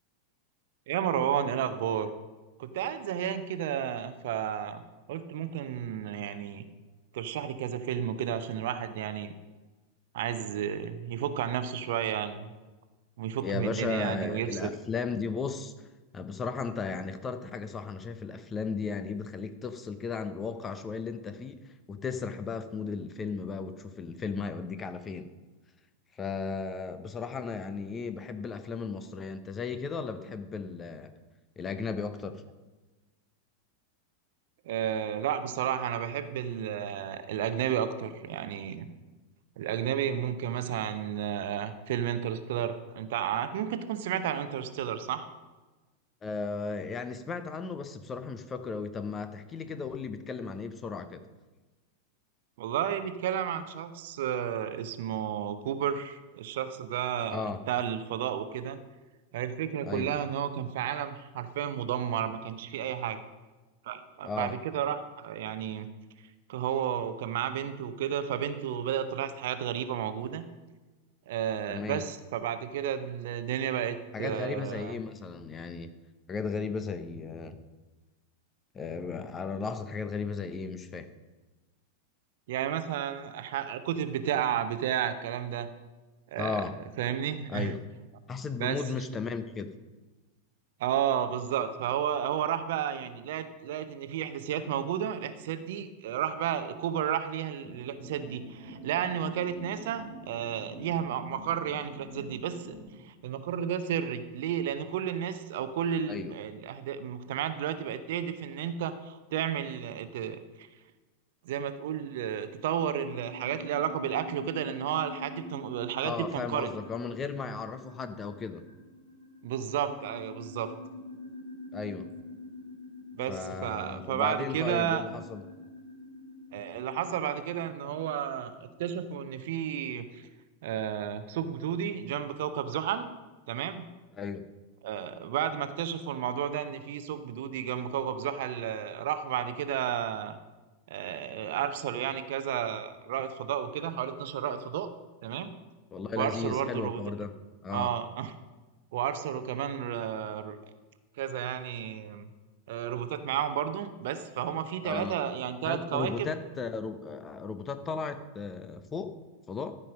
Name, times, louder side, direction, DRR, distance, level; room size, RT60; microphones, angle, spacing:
voice 1, 0.9-2.1 2.6-4.8 5.1-6.6 7.1-9.3 10.1-12.5 13.2-14.7 34.7-38.9 39.6-45.3 52.6-58.8 59.3-63.2 63.8-65.9 66.5-70.4 71.3-75.0 82.5-85.7 86.3-86.6 87.0-87.7 88.6-88.8 90.8-102.7 103.0-110.4 111.4-116.7 119.4-120.7 123.1-125.0 126.5-130.3 130.6-133.1 133.5-133.9 134.8-140.4 140.9-144.9 145.2-145.6 146.2-147.0 147.7-148.3 148.9-150.6 151.2-152.3 152.7-156.3, right 9 dB, 55° right, 10 dB, 0.8 m, -32 dB
voice 2, 13.4-15.7 16.1-21.6 21.9-25.3 26.1-31.1 31.6-32.4 46.2-51.2 57.3-57.6 59.8-60.2 64.2-64.6 71.7-72.0 74.1-75.9 76.3-77.6 78.7-81.1 86.4-86.8 87.5-87.8 88.3-89.7 106.1-106.3 116.0-118.7 121.7-122.1 123.3-125.4 134.2-134.5 145.9-147.3 147.6-147.9 154.8-155.1 155.6-159.2 159.5-159.8, left 5 dB, 20° left, 10 dB, 0.8 m, -35 dB
sound 1, 97.6-103.0, equal, 50° left, 3.6 m, -47 dB
sound 2, 112.0-128.3, left 2 dB, 85° left, 2.9 m, -46 dB
13.5 x 5.5 x 6.3 m, 1.2 s
figure-of-eight pair, 90°, 0 cm